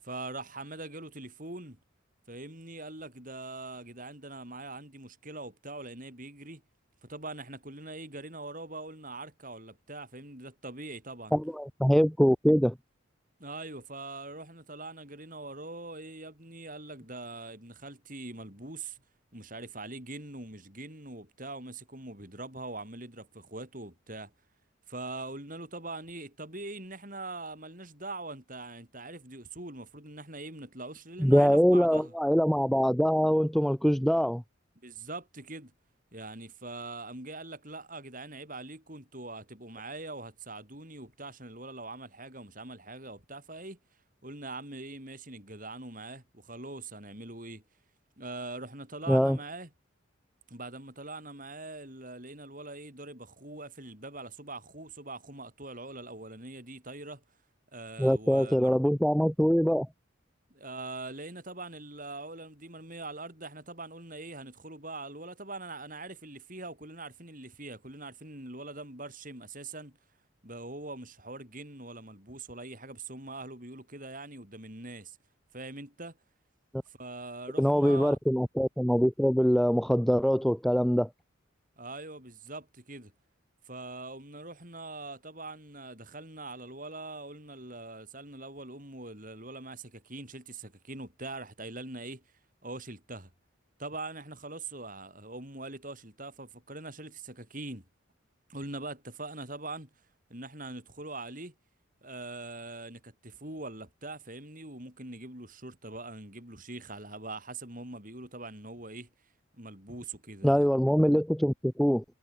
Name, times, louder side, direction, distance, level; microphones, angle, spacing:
voice 1, 0.0-1.8 2.3-6.6 7.0-11.3 13.4-19.0 19.3-24.3 24.9-32.1 34.8-35.7 36.1-43.8 44.2-47.6 48.2-49.7 50.5-57.2 57.7-58.8 60.5-70.0 70.4-75.2 75.5-76.2 76.9-78.2 81.8-83.1 83.7-92.2 92.6-93.3 93.8-97.8 98.5-99.9 100.3-101.5 102.0-109.1 109.6-110.7, right 2 dB, 40° right, 7.5 m, -42 dB
voice 2, 11.3-12.7 31.2-34.4 49.1-49.4 58.0-59.9 77.6-81.1 110.4-112.0, equal, ahead, 0.3 m, -24 dB
head